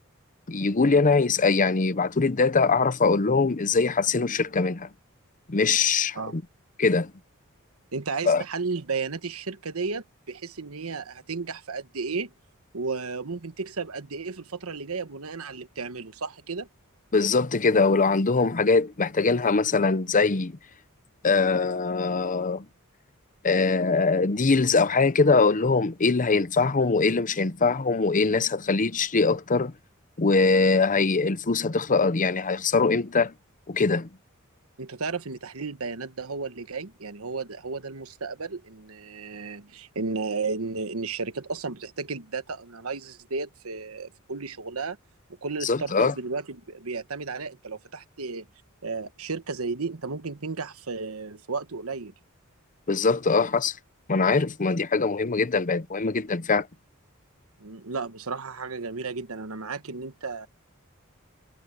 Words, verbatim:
يجوا لي انا يسأل، يعني يبعتوا لي الداتا اعرف اقول لهم ازاي يحسنوا الشركه منها، مش اه، كده. انت عايز تحلل بيانات الشركة ديت بحيث ان هي هتنجح في قد ايه، وممكن تكسب قد ايه في الفترة اللي جاية بناء على اللي بتعمله، صح كده؟ بالظبط كده. ولو عندهم حاجات محتاجينها مثلا زي آه ديلز او حاجه كده، اقول لهم ايه اللي هينفعهم وايه اللي مش هينفعهم، وايه الناس هتخليه تشتري اكتر، وهي الفلوس هتخلق يعني هيخسروا امتى وكده. انت تعرف ان تحليل البيانات ده هو اللي جاي، يعني هو ده هو ده المستقبل، ان ان ان ان الشركات اصلا بتحتاج الداتا اناليزز ديت في في كل شغلها، وكل بالظبط الستارت ابس اه. دلوقتي بيعتمد عليها. انت لو فتحت آه، شركة زي دي انت ممكن تنجح في في وقت قليل. بالظبط اه حصل. ما انا عارف، ما دي حاجه مهمه جدا، بقت مهمه جدا فعلا. لا بصراحة حاجة جميلة جدا، انا معاك ان انت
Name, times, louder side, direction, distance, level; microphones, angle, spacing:
voice 1, 0.5-4.9 5.5-6.4 6.8-7.1 8.3-8.4 17.1-20.6 21.2-22.7 23.4-29.7 30.2-33.3 33.7-34.1 45.6-46.1 52.9-53.8 54.1-56.7, left 4 dB, 40° left, 0.8 m, -22 dB
voice 2, 7.9-12.3 12.7-16.7 34.8-45.0 45.4-48.4 48.8-52.1 57.6-60.5, right 4 dB, 90° right, 1.3 m, -33 dB
head